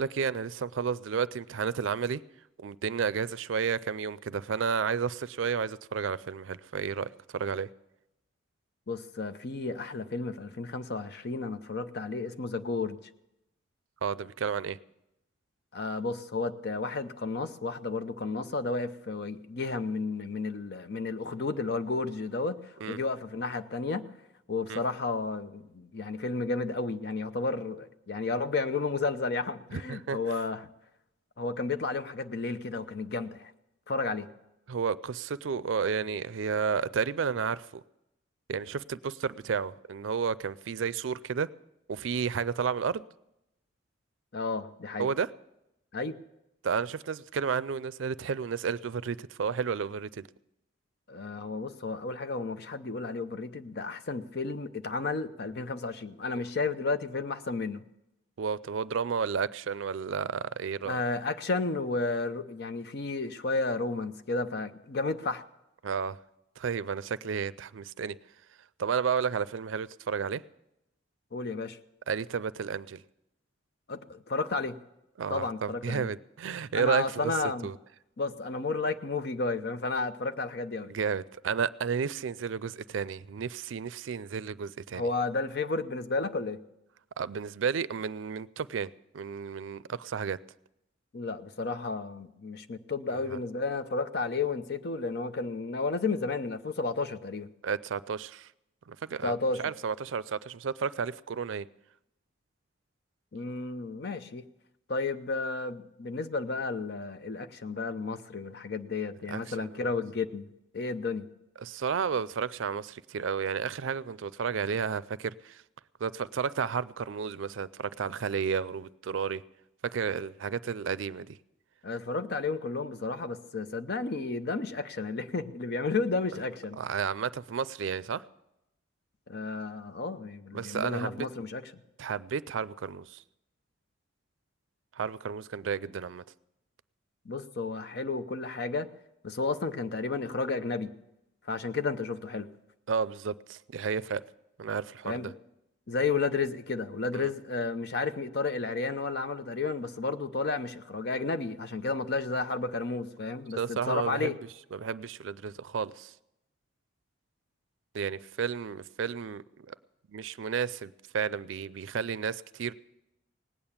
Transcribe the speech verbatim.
لك ايه، انا لسه مخلص دلوقتي امتحانات العملي ومديني اجازه شويه كام يوم كده، فانا عايز افصل شويه وعايز اتفرج على فيلم حلو. فايه رايك اتفرج على ايه؟ بص، في احلى فيلم في ألفين وخمسة وعشرين انا اتفرجت عليه اسمه ذا جورج. اه، ده بيتكلم عن ايه؟ آه بص، هو الت- واحد قناص، واحده برضو قناصه، ده واقف في جهه من من ال من الاخدود اللي هو الجورج دوت، امم. ودي واقفه في الناحيه التانية. امم. وبصراحه يعني فيلم جامد قوي، يعني يعتبر، يعني يا رب يعملوا له مسلسل يا عم. هو هو كان بيطلع عليهم حاجات بالليل كده وكانت جامده، يعني اتفرج عليه. هو قصته آه، يعني هي تقريبا انا عارفه. يعني شفت البوستر بتاعه ان هو كان فيه زي سور كده وفي حاجه طالعه من الارض. اه، دي هو حقيقه. ده. ايوه. ده انا شفت ناس بتتكلم عنه وناس قالت حلو وناس قالت اوفر ريتد، فهو حلو ولا اوفر ريتد؟ آه، هو بص، هو اول حاجه، هو ما فيش حد يقول عليه اوفر ريتد، ده احسن فيلم اتعمل في ألفين وخمسة وعشرين، انا مش شايف دلوقتي فيلم احسن منه. هو طب هو دراما ولا اكشن ولا ايه رأيك؟ آه اكشن، ويعني في شويه رومانس كده، فجامد فحت. اه طيب، انا شكلي اتحمستني. طب انا بقى اقول لك على فيلم حلو تتفرج عليه. قول يا باشا. أليتا باتل أنجل. ات- اتفرجت عليه. اه طبعا طب اتفرجت عليه. جامد. ايه رأيك انا في اصلا قصته؟ انا بص، انا مور لايك موفي جاي، فاهم؟ فانا اتفرجت على الحاجات دي قوي. جامد. انا انا نفسي ينزل له جزء تاني، نفسي نفسي ينزل له جزء تاني. هو ده الفيفوريت بالنسبه لك ولا ايه؟ آه، بالنسبة لي من من توب، يعني من من اقصى حاجات. لا بصراحة، مش من التوب قوي آه، بالنسبة لي، أنا اتفرجت عليه ونسيته، لأن هو كان هو نازل من زمان، من ألفين وسبعتاشر تقريبا. آه، تسعتاشر. انا فاكر آه، مش عارف تسعتاشر. سبعتاشر او تسعتاشر، بس انا اتفرجت عليه في كورونا ايه. امم ماشي. طيب، آه، بالنسبة بقى الأكشن بقى المصري والحاجات ديت، يعني مثلا كيرة اكشن. والجن، إيه الدنيا؟ الصراحة ما بتفرجش على مصري كتير قوي، يعني اخر حاجة كنت بتفرج عليها فاكر. كنت اتفرج- اتفرجت على حرب كرموز مثلا، اتفرجت على الخلية، هروب اضطراري. فاكر الحاجات القديمة دي. أنا اتفرجت عليهم كلهم بصراحة، بس صدقني ده مش أكشن اللي, اللي بيعملوه ده مش أكشن. عامة في مصر يعني صح. آه, آه اللي بس بيعملوه انا هنا في مصر حبيت مش أكشن. حبيت حرب كرموز. حرب كرموز كان رايق جدا عامة. بص، هو حلو وكل حاجة، بس هو أصلا كان تقريبا إخراج أجنبي، فعشان كده أنت شفته حلو. اه بالظبط، دي حقيقة فعلا، انا عارف الحوار ده. فاهم؟ زي ولاد رزق كده، ولاد مم. رزق آه، مش عارف مين، طارق العريان هو اللي عمله تقريبا، بس برضه طالع مش اخراج اجنبي، عشان كده ما طلعش زي حرب كرموز، فاهم؟ بس انا بس صراحة ما اتصرف عليه. بحبش ما بحبش ولاد رزق خالص. يعني فيلم فيلم مش مناسب فعلا، بي بيخلي ناس كتير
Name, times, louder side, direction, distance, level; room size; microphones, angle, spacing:
voice 1, 0.0-2.2 2.6-7.7 14.0-14.8 22.8-23.0 24.7-24.8 29.7-30.2 34.7-37.8 38.5-41.5 41.9-43.0 45.0-45.3 46.6-50.3 58.4-61.0 65.8-66.2 66.6-68.2 68.8-70.4 72.1-73.0 75.2-77.3 77.6-77.8 80.9-85.1 87.2-90.4 93.1-93.2 97.6-98.5 98.9-101.7 109.3-109.8 111.6-115.6 116.0-119.4 119.8-121.4 126.8-128.2 130.5-131.3 132.0-133.2 134.9-136.2 142.9-144.2 144.6-145.3 147.1-147.3 153.6-154.4 154.7-156.1 157.9-159.7 160.1-162.7, right 6 dB, 75° right, 0.4 m, -32 dB
voice 2, 8.9-13.0 15.7-24.1 24.5-30.6 31.4-33.5 33.9-34.3 44.3-45.1 45.9-46.2 51.1-57.8 60.8-65.4 71.3-71.8 73.9-74.8 75.3-76.1 76.7-77.7 78.2-80.9 84.9-86.6 91.1-97.5 99.2-99.6 103.3-104.4 104.9-110.5 110.7-111.3 121.8-126.8 129.3-131.6 137.3-138.9 139.2-140.9 141.5-142.5 145.0-145.4 145.9-154.4, left 3 dB, 55° left, 0.7 m, -32 dB
18.5 x 8.8 x 7.2 m
head